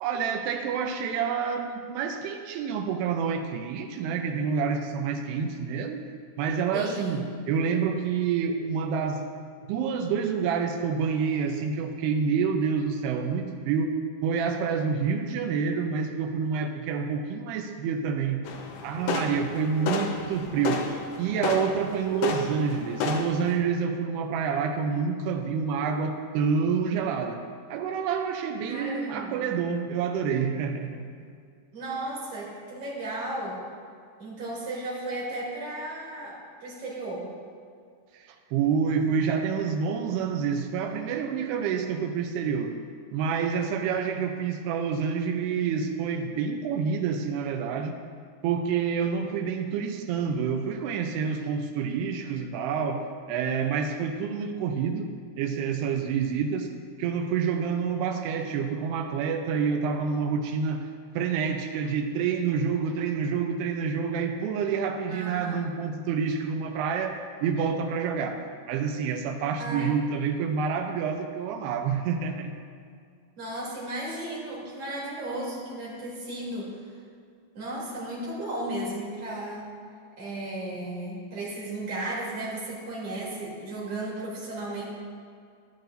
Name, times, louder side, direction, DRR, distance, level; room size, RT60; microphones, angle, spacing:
voice 1, 0.0-6.0 6.4-9.3 9.6-18.4 18.8-20.9 21.2-31.1 38.1-38.2 38.5-42.8 43.1-48.0 48.4-55.1 55.4-56.7 57.0-60.9 61.1-72.5, right 6 dB, 80° right, 4 dB, 2.5 m, -28 dB
voice 2, 6.7-7.3 28.7-29.4 31.7-33.6 34.2-36.4 36.6-37.3 65.1-65.7 69.6-69.9 73.4-76.7 77.5-79.7 80.2-84.8, right 1 dB, 35° right, -6 dB, 3.6 m, -34 dB
sound 1, 18.4-23.6, left 4 dB, 80° left, 2.1 m, -32 dB
14.0 x 11.5 x 2.6 m, 2.2 s
omnidirectional pair, 5.1 m